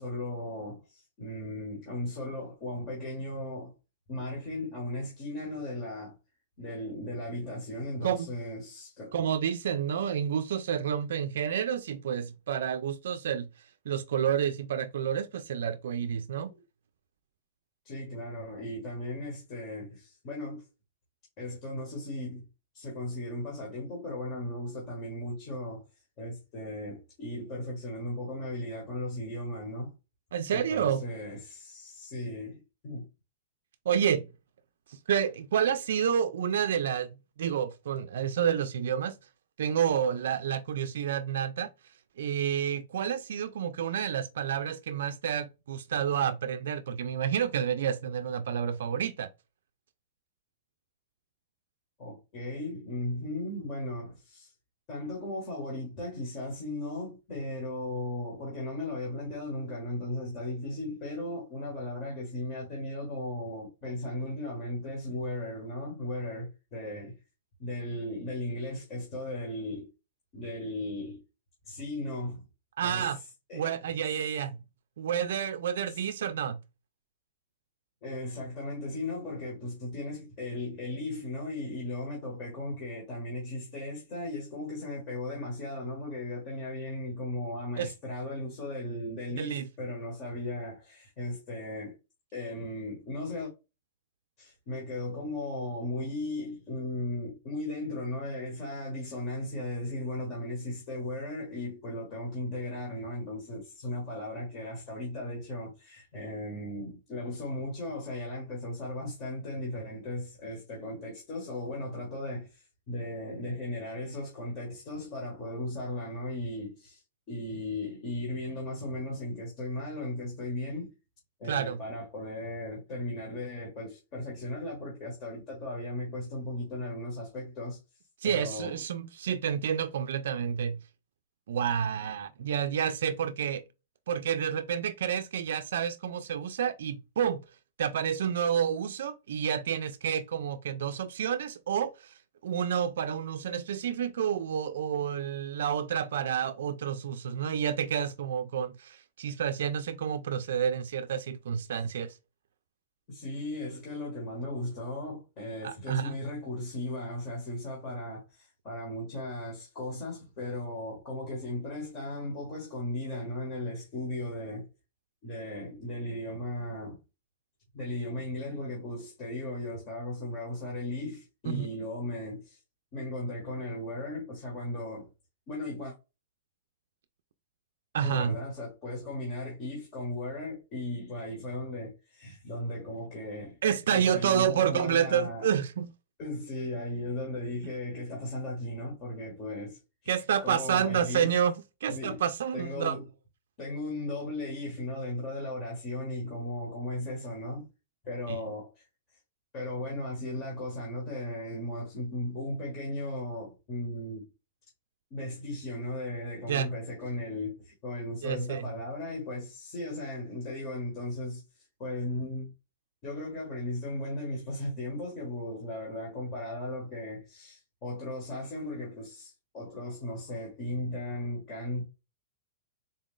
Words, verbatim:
solo, mmm, a un solo o a un pequeño margen, a una esquina, ¿no? de la, de, de la habitación. Entonces, como, como dicen, ¿no? En gustos se rompen géneros y pues para gustos el, los colores y para colores pues el arco iris, ¿no? Sí, claro. Y también, este, bueno, esto no sé si se considera un pasatiempo, pero bueno, a mí me gusta también mucho este, ir perfeccionando un poco mi habilidad con los idiomas, ¿no? ¿En serio? Entonces, sí. Oye, ¿cuál ha sido una de las, digo, con eso de los idiomas, tengo la, la curiosidad nata, eh, ¿cuál ha sido como que una de las palabras que más te ha gustado aprender? Porque me imagino que deberías tener una palabra favorita. Ok, uh-huh. Bueno, tanto como favorita quizás no, pero porque no me lo había planteado nunca, ¿no? Entonces está difícil, pero una palabra que sí me ha tenido como pensando últimamente es weather, ¿no? Weather, de, del, del inglés, esto del, del sí, no. Ah, es, we- ah, ya, ya, ya. Whether, whether this or not. Exactamente, sí, ¿no? Porque pues tú tienes el, el if, ¿no? Y, y luego me topé con que también existe esta y es como que se me pegó demasiado, ¿no? Porque ya tenía bien como amaestrado el uso del, del if, if, pero no sabía, este, eh, no sé, me quedó como muy, mm, muy dentro, ¿no? Esa disonancia de decir, bueno, también existe where y pues lo tengo que integrar, ¿no? Entonces es una palabra que hasta ahorita, de hecho, eh, la uso mucho, o sea, ya la empecé a usar bastante en diferentes este, contextos, o bueno, trato de, de, de generar esos contextos para poder usarla, ¿no? Y, y, y ir viendo más o menos en qué estoy mal o en qué estoy bien. Claro. Eh, para poder terminar de pues, perfeccionarla, porque hasta ahorita todavía me cuesta un poquito en algunos aspectos. Sí, pero... es, es un, sí, te entiendo completamente. ¡Guau! Ya, ya sé, porque, porque de repente crees que ya sabes cómo se usa y ¡pum! Te aparece un nuevo uso y ya tienes que como que dos opciones, o uno para un uso en específico o, o la otra para otros usos, ¿no? Y ya te quedas como con... chispas, ya no sé cómo proceder en ciertas circunstancias. Sí, es que lo que más me gustó es que es muy recursiva, o sea, se usa para, para muchas cosas, pero como que siempre está un poco escondida, ¿no? En el estudio de, de, del idioma, del idioma inglés, porque pues te digo, yo estaba acostumbrado a usar el if y uh-huh. luego me, me encontré con el where, o sea, cuando, bueno, y cuando Ajá. ¿verdad? O sea, puedes combinar if con where y pues ahí fue donde, donde como que... Estalló todo por completo. Sí, ahí es donde dije, ¿qué está pasando aquí, no? Porque pues... ¿Qué está pasando, señor? ¿Qué sí, está pasando? Tengo, tengo un doble if, ¿no? Dentro de la oración y cómo, cómo es eso, ¿no? Pero... Pero bueno, así es la cosa, ¿no? Te, un pequeño... Um, vestigio, ¿no? De, de cómo yeah. empecé con el, con el uso yeah, de esta sí. palabra y pues sí, o sea, te digo, entonces, pues yo creo que aprendiste un buen de mis pasatiempos que pues la verdad comparado a lo que otros hacen, porque pues otros, no sé, pintan, cantan,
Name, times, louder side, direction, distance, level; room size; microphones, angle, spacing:
voice 1, 0.0-3.7 4.1-6.2 6.6-9.3 17.8-20.7 21.4-22.5 22.7-25.8 26.2-29.9 30.5-33.1 52.0-54.5 54.9-67.2 67.6-69.9 70.3-71.2 71.6-72.4 72.8-73.7 75.9-76.0 78.0-92.0 92.3-93.5 94.4-117.0 117.3-120.9 121.4-127.8 128.2-128.8 153.1-164.7 165.2-167.0 167.7-172.6 172.9-175.1 175.5-175.9 178.0-183.6 183.9-185.5 186.2-191.4 191.9-192.2 192.5-193.1 193.6-197.7 198.0-198.9 199.5-204.3 205.1-211.4 211.8-212.5 213.0-221.8, left 1 dB, 30° left, 1.3 m, -36 dB
voice 2, 9.1-13.5 13.9-16.5 30.3-31.0 33.9-34.3 34.9-37.1 37.4-39.2 39.6-41.7 42.2-49.3 72.8-73.2 73.5-74.6 75.0-76.6 87.8-87.9 89.4-89.7 121.5-121.8 128.2-130.8 131.5-133.6 134.1-137.4 137.8-142.1 142.4-152.1 155.6-156.2 171.5-171.7 177.9-178.4 183.6-185.9 190.1-191.5 191.8-193.0 198.3-198.4 206.5-206.7 208.2-208.7, right 8 dB, 75° right, 0.3 m, -29 dB
3.8 x 2.5 x 3.6 m
supercardioid pair, 165°, 0 cm